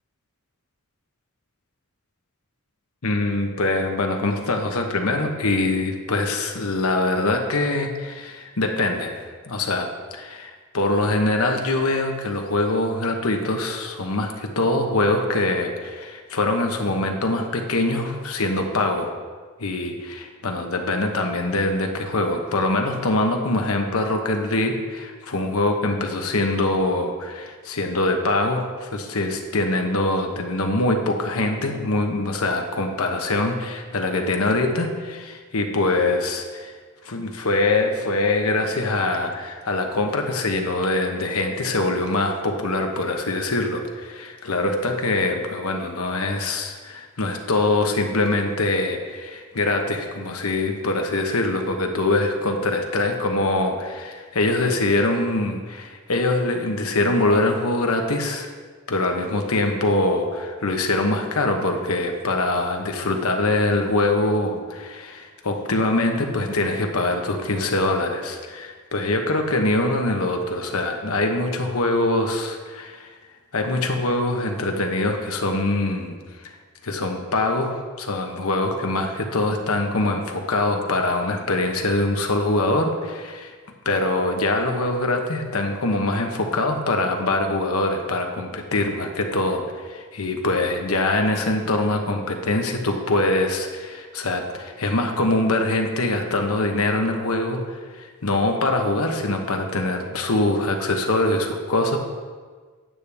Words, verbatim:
Mm, pues bueno, con estas cosas primero y pues la verdad que depende. O sea, por lo general yo veo que los juegos gratuitos son más que todo juegos que fueron en su momento más pequeños siendo pagos. Y bueno, depende también de, de qué juego. Por lo menos tomando como ejemplo a Rocket League, fue un juego que empezó siendo, siendo de pago, pues, es- teniendo, teniendo muy poca gente, muy, o sea, comparación de la que tiene ahorita. Y pues fu- fue, fue gracias a, a la compra que se llenó de, de gente y se volvió más popular, por así decirlo. Claro está que, pues bueno, no es, no es todo simplemente gratis, como así, por así decirlo, porque tú ves Counter-Strike como ellos decidieron, ellos le- decidieron volver al juego gratis, pero al mismo tiempo lo hicieron más caro, porque para disfrutar del juego óptimamente, pues tienes que pagar tus quince dólares. Pues yo creo que ni uno ni lo otro. O sea, hay muchos juegos, hay muchos juegos entretenidos que son, que son pagos. Son juegos que más que todo están como enfocados para una experiencia de un solo jugador. Pero ya los juegos gratis están como más enfocados para varios jugadores, para competir más que todo. Y pues ya en ese entorno de competencia tú puedes, o sea, es más común ver gente gastando dinero en el juego, no para jugar, sino para tener sus accesorios y sus cosas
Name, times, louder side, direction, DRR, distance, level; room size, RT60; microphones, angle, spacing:
voice 1, 3.0-9.1 9.5-9.9 10.1-19.1 19.6-36.7 37.0-58.5 58.9-73.1 73.5-76.1 76.4-76.5 76.8-83.5 83.8-102.0, left 2 dB, 80° left, 4 dB, 1.0 m, -23 dB
9.2 x 8.4 x 3.4 m, 1.5 s
head